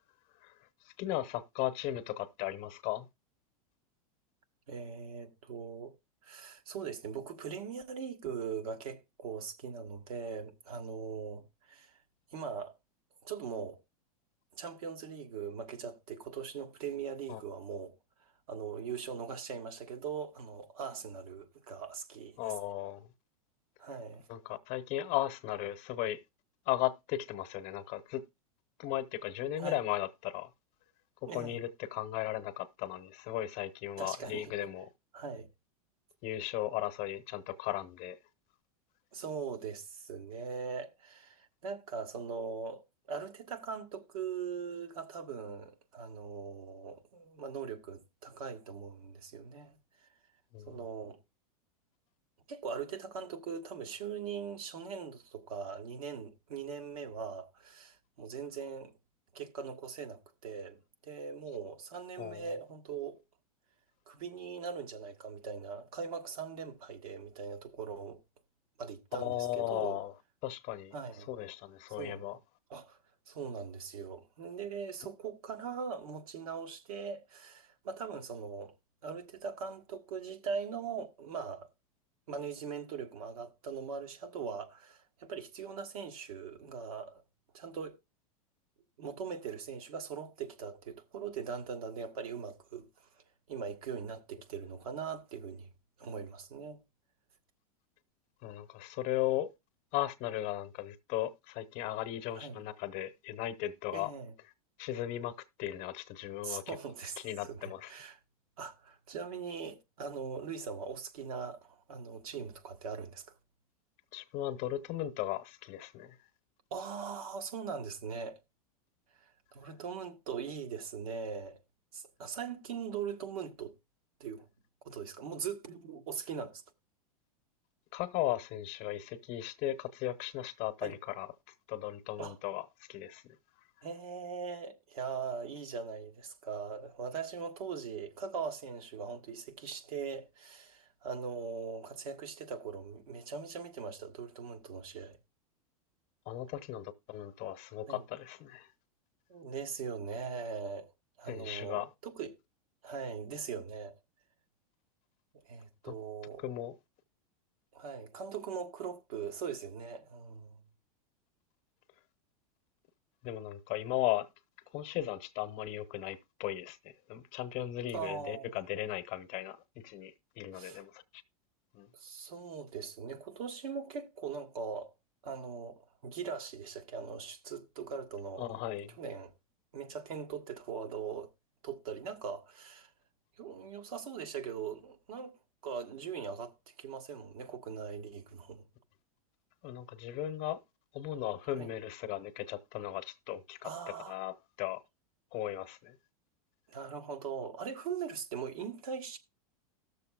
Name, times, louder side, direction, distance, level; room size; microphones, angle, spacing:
voice 1, 0.8-3.1 17.3-17.4 22.4-23.1 24.3-26.2 26.7-28.2 28.8-30.5 31.3-34.9 36.2-38.2 50.5-50.8 62.2-62.5 69.1-70.1 70.4-71.0 71.3-72.4 98.4-99.5 99.9-104.1 104.8-105.3 105.6-106.8 107.2-107.9 114.1-116.2 127.9-131.3 131.7-133.4 146.3-148.7 151.3-151.9 155.9-156.0 156.4-156.7 163.2-164.3 164.7-169.6 169.8-171.2 171.7-171.9 178.4-178.9 189.6-190.6 190.9-193.7 194.1-194.8 195.3-196.0, left 14 dB, 45° left, 0.9 m, -36 dB
voice 2, 4.7-5.9 6.2-12.0 12.3-12.7 13.2-13.8 14.5-17.9 18.5-22.4 23.8-24.3 29.6-29.8 31.2-31.5 34.0-34.5 35.1-35.5 39.1-49.8 50.7-51.2 52.5-58.9 59.3-63.2 64.1-68.2 68.8-70.0 70.9-71.3 71.9-72.3 72.7-73.0 73.3-78.7 79.0-81.7 82.3-87.2 87.5-88.0 89.0-93.1 93.5-95.7 96.0-96.8 102.3-102.6 103.9-104.3 106.4-108.2 108.6-113.2 116.7-118.4 119.2-121.6 121.9-123.8 124.2-124.5 124.8-126.6 130.8-131.0 132.2-132.4 133.8-145.2 147.9-148.0 149.3-150.9 151.2-152.4 152.8-154.0 155.4-156.4 157.7-160.6 167.9-168.5 170.5-170.8 171.9-174.9 175.2-178.5 179.0-179.3 179.7-181.3 181.6-182.9 183.4-185.3 185.6-188.6 191.6-191.7 193.6-194.2 196.7-199.2, right 6 dB, 70° right, 1.6 m, -41 dB
18.5 x 6.8 x 2.3 m
hypercardioid pair, 115°, 19 cm